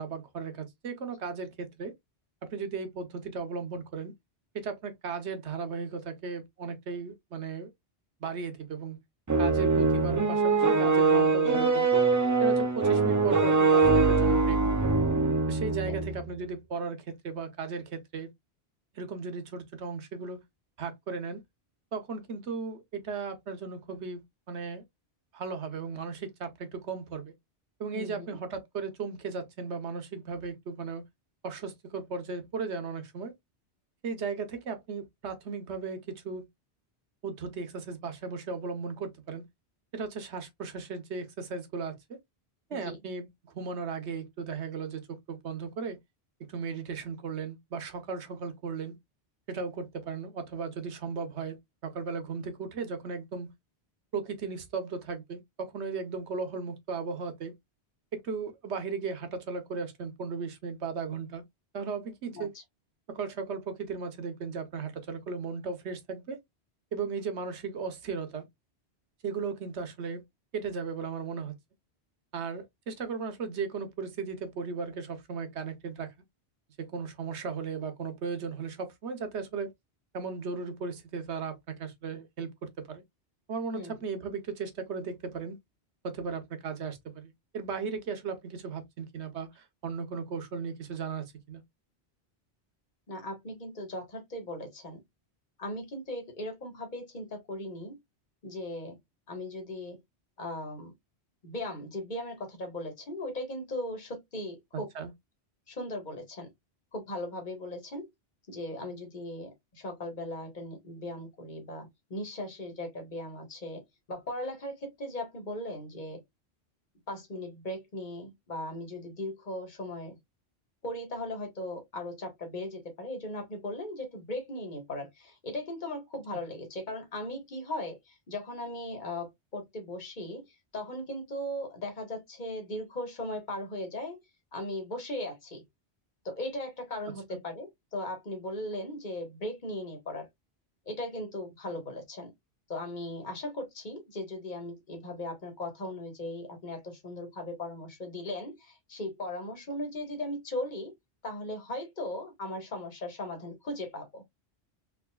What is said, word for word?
বা ঘরের কাজ যেকোনো কাজের ক্ষেত্রে আপনি যদি এই পদ্ধতিটা অবলম্বন করেন, এটা আপনার কাজের ধারাবাহিকতাকে অনেকটাই মানে বাড়িয়ে দিবে এবং কাজের গতি বাড়ার পাশাপাশি কাজের মানটাও ভালো করবে। দেখা যাচ্ছে পঁচিশ মিনিট পর, পর আপনি পাঁচ মিনিটের জন্য ব্রেক নিলেন। তো সেই জায়গা থেকে আপনি যদি পড়ার ক্ষেত্রে বা কাজের ক্ষেত্রে এরকম যদি ছোট, ছোট অংশগুলো ভাগ করে নেন, তখন কিন্তু এটা আপনার জন্য খুবই মানে ভালো হবে এবং মানসিক চাপটা একটু কম পড়বে। এবং এই হুম, যে আপনি হুম। হঠাৎ করে চমকে যাচ্ছেন বা মানসিকভাবে একটু মানে অস্বস্তিকর পর্যায়ে পড়ে যান অনেক সময়। সেই জায়গা থেকে আপনি প্রাথমিকভাবে কিছু পদ্ধতি এক্সারসাইজ বাসায় বসে অবলম্বন করতে পারেন। সেটা হচ্ছে শ্বাস-প্রশ্বাসের যে এক্সারসাইজ গুলো আছে, হ্যাঁ? জি। আপনি ঘুমানোর আগে একটু দেখা গেল যে চোখ-টোখ বন্ধ করে একটু মেডিটেশন করলেন বা সকাল, সকাল করলেন, সেটাও করতে পারেন। অথবা যদি সম্ভব হয় সকালবেলা ঘুম থেকে উঠে যখন একদম প্রকৃতি নিস্তব্ধ থাকবে, তখন ওই যে একদম কোলাহলমুক্ত আবহাওয়াতে একটু বাহিরে গিয়ে হাঁটাচলা করে আসলেন পনেরো বিশ মিনিট বা আধা ঘন্টা। তাহলে হবে কি যে আচ্ছা। সকাল, সকাল প্রকৃতির মাঝে দেখবেন যে আপনার হাঁটাচলা করলে মনটাও ফ্রেশ থাকবে এবং এই যে মানসিক অস্থিরতা সেগুলোও কিন্তু আসলে কেটে যাবে বলে আমার মনে হচ্ছে। আর চেষ্টা করবেন আসলে যেকোনো পরিস্থিতিতে পরিবারকে সবসময় কানেক্টেড রাখা। যে কোনো সমস্যা হলে বা কোনো প্রয়োজন হলে সবসময় যাতে আসলে এমন জরুরি পরিস্থিতিতে তারা আপনাকে আসলে হেল্প করতে পারে। আমার মনে হচ্ছে হুম। আপনি এভাবে একটু চেষ্টা করে দেখতে পারেন। হতে পারে আপনার কাজে আসতে পারে। এর বাহিরে কি আসলে আপনি কিছু ভাবছেন কিনা বা অন্য কোনো কৌশল নিয়ে কিছু জানা আছে কিনা? না, আপনি কিন্তু যথার্থই বলেছেন। আমি কিন্তু এ এরকমভাবে চিন্তা করিনি যে আমি যদি আম ব্যায়াম, যে ব্যায়ামের কথাটা বলেছেন, ওইটা কিন্তু সত্যি খুব আচ্ছা, সুন্দর বলেছেন। খুব ভালোভাবেই বলেছেন যে আমি যদি সকালবেলা একটা নি ব্যায়াম করি বা নিঃশ্বাসের যে একটা ব্যায়াম আছে বা পড়ালেখার ক্ষেত্রে যে আপনি বললেন যে পাঁচ মিনিট ব্রেক নিয়ে বা আমি যদি দীর্ঘ সময় পড়ি তাহলে হয়তো আরো চাপটা বেড়ে যেতে পারে। এজন্য আপনি বললেন যে একটু ব্রেক নিয়ে, নিয়ে পড়ান। এটা কিন্তু আমার খুব জি, ভালো লেগেছে। কারণ আমি কি হয়, যখন আমি আ পড়তে বসি তখন কিন্তু দেখা যাচ্ছে দীর্ঘ সময় পার হয়ে যায়। আমি বসেই আছি। তো এটা একটা কারণ আচ্ছা, হতে পারে। তো আপনি বললেন যে ব্রেক নিয়ে, নিয়ে পড়ার। এটা কিন্তু ভালো বলেছেন। তো আমি আশা করছি যে যদি আমি এভাবে আপনার কথা অনুযায়ী আপনি এত সুন্দরভাবে পরামর্শ দিলেন, সেই পরামর্শ অনুযায়ী যদি আমি চলি তাহলে হয়তো আমার সমস্যার সমাধান খুঁজে পাবো।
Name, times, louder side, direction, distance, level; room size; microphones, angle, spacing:
voice 1, 0.0-1.9 2.4-4.1 4.5-7.7 8.2-9.0 9.4-11.9 12.4-14.8 15.5-18.3 18.9-20.4 20.8-21.4 21.9-24.8 25.3-27.3 27.8-31.0 31.4-33.3 34.0-36.5 37.2-39.5 39.9-42.2 42.7-46.0 46.4-49.0 49.5-53.5 54.1-57.5 58.1-61.4 61.7-62.5 63.1-66.4 66.9-68.4 69.2-70.2 70.5-71.5 72.3-76.1 76.8-79.7 80.1-83.0 83.5-85.6 86.0-91.6 104.7-105.1 137.3-137.4, right 5 dB, 80° right, 1.2 m, -36 dB
sound 1, 9.3-16.2, right 4 dB, 30° right, 0.3 m, -23 dB
voice 2, 27.9-28.3 42.7-43.0 62.3-62.6 83.7-83.9 93.1-95.0 95.6-98.0 98.4-99.0 99.3-100.0 100.4-100.9 101.4-104.9 105.7-106.5 106.9-108.1 108.5-113.8 114.1-116.2 117.1-120.2 120.8-130.5 130.7-134.2 134.5-135.6 136.2-140.3 140.8-142.3 142.7-150.9 151.2-154.2, left 1 dB, 45° left, 1.6 m, -38 dB
3.5 x 3.4 x 2.3 m
omnidirectional pair, 1.1 m